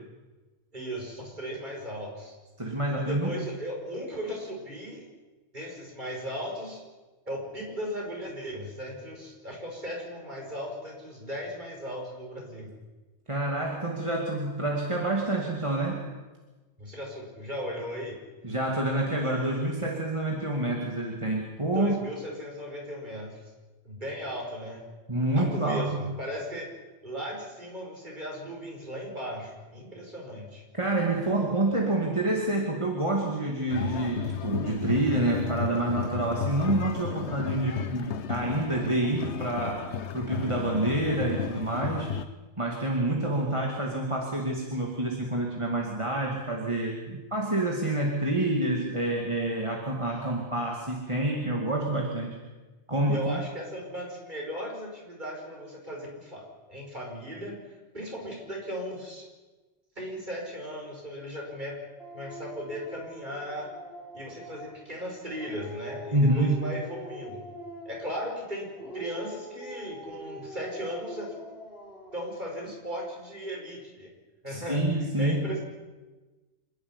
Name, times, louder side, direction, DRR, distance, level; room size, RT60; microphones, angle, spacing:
voice 1, 0.7-2.4 3.0-5.1 5.5-6.8 7.3-12.7 16.8-18.2 21.7-23.4 23.8-24.9 25.4-26.7 27.0-30.6 53.1-59.3 60.0-61.8 62.1-63.7 64.1-67.4 67.9-71.4 72.1-74.1 74.4-75.6, equal, 40° right, -1 dB, 5.4 m, -37 dB
voice 2, 2.6-3.4 13.3-16.1 18.4-22.0 25.1-26.0 30.8-42.1 42.6-52.4 52.9-53.4 66.1-66.7 74.5-75.4, right 1 dB, 25° right, -2 dB, 2.5 m, -28 dB
Marrakesh Ambient, 33.7-42.3, left 7 dB, 70° left, 1.1 m, -33 dB
Dog, 62.0-64.8 65.2-68.3 68.8-72.3, equal, ahead, 5.0 m, -43 dB
26.5 x 11.0 x 9.9 m, 1.2 s
omnidirectional pair, 1.2 m